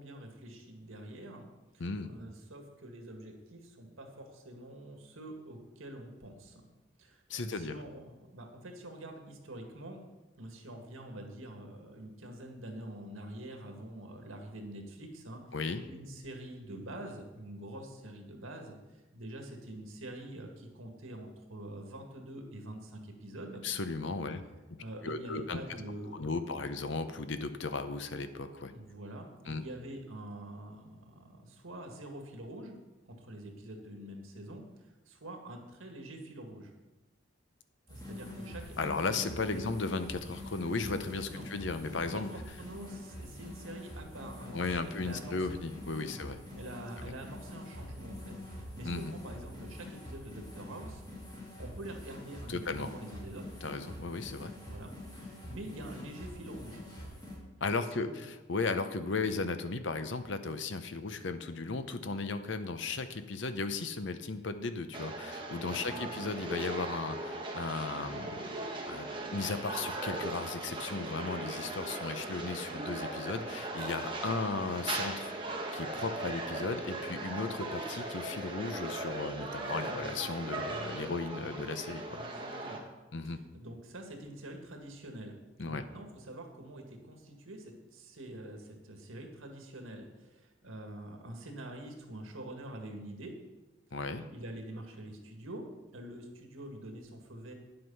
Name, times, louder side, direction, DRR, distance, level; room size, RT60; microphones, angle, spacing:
voice 1, 0.0-1.5 1.7-6.7 7.0-10.0 10.4-15.4 15.9-23.6 24.8-26.6 28.7-32.8 33.1-34.6 35.1-36.7 37.9-39.6 41.2-41.5 41.9-45.5 45.9-46.2 46.5-51.0 51.3-53.5 54.6-56.8 58.0-58.2 65.7-66.3 79.8-80.2 82.2-82.8 83.2-93.3 94.3-95.7 95.9-97.5, right 1 dB, 90° right, 3 dB, 1.8 m, -46 dB
voice 2, 7.3-7.8 15.5-15.8 23.6-24.4 24.7-24.8 25.0-25.8 26.1-28.7 29.5-29.6 38.8-42.3 44.5-46.4 47.0-47.1 48.9-49.1 52.5-52.9 53.6-54.5 57.6-68.4 68.9-75.3 75.7-82.2 83.1-83.4 85.6-85.8 93.9-94.2, left 3 dB, 65° left, 10 dB, 0.7 m, -36 dB
sound 1, 37.9-57.4, left 1 dB, 20° left, 2.6 m, -45 dB
sound 2, 64.9-82.8, right 2 dB, 25° right, 1.1 m, -39 dB
9.8 x 7.8 x 5.5 m, 1.1 s
head